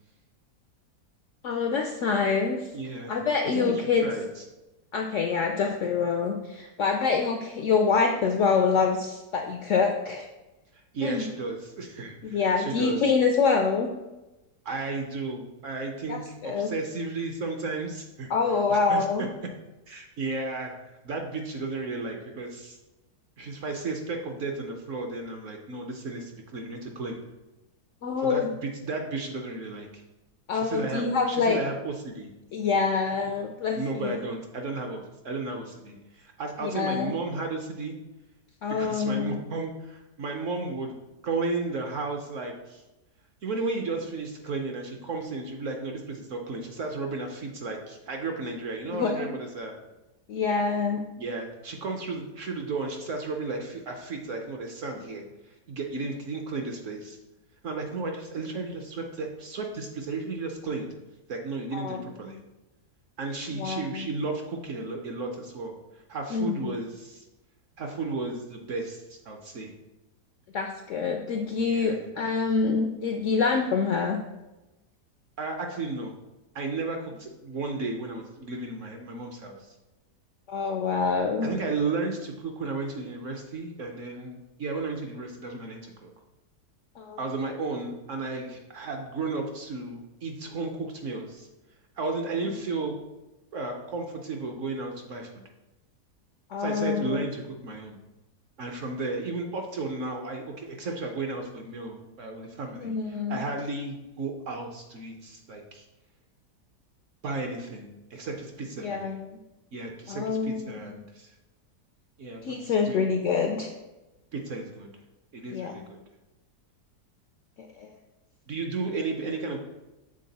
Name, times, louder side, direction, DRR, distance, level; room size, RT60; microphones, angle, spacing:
voice 1, 1.4-2.7 3.1-4.1 4.9-10.3 11.0-11.3 12.2-13.9 16.1-16.7 18.3-19.3 28.0-28.5 30.5-31.6 32.5-34.2 36.6-37.1 38.6-39.4 48.9-49.3 50.3-51.0 61.7-62.0 63.5-64.1 66.3-66.7 70.5-74.2 80.5-81.5 87.0-87.2 96.5-97.2 102.8-103.5 108.8-109.3 110.1-110.9 112.4-113.7 115.5-115.7 117.6-117.9, left 5 dB, 75° left, 3 dB, 0.7 m, -26 dB
voice 2, 2.7-3.2 3.5-3.7 4.0-4.4 10.9-13.0 14.6-18.3 18.7-19.3 19.9-20.7 21.0-22.8 23.4-27.2 28.2-30.0 30.5-32.3 33.8-38.0 38.7-40.9 41.2-42.8 43.4-49.7 51.2-55.2 55.7-57.2 57.6-60.9 61.3-62.4 63.2-65.8 66.1-67.2 67.8-69.7 71.6-72.0 75.4-76.1 76.5-79.6 81.4-86.1 87.2-91.5 92.0-92.9 93.5-95.4 96.6-98.0 98.6-105.8 107.2-109.1 109.7-111.3 112.2-113.0 114.3-114.9 115.3-116.0 118.5-119.6, right 3 dB, 60° right, 3 dB, 0.9 m, -34 dB
6.5 x 3.9 x 4.0 m, 1.0 s
omnidirectional pair, 1.8 m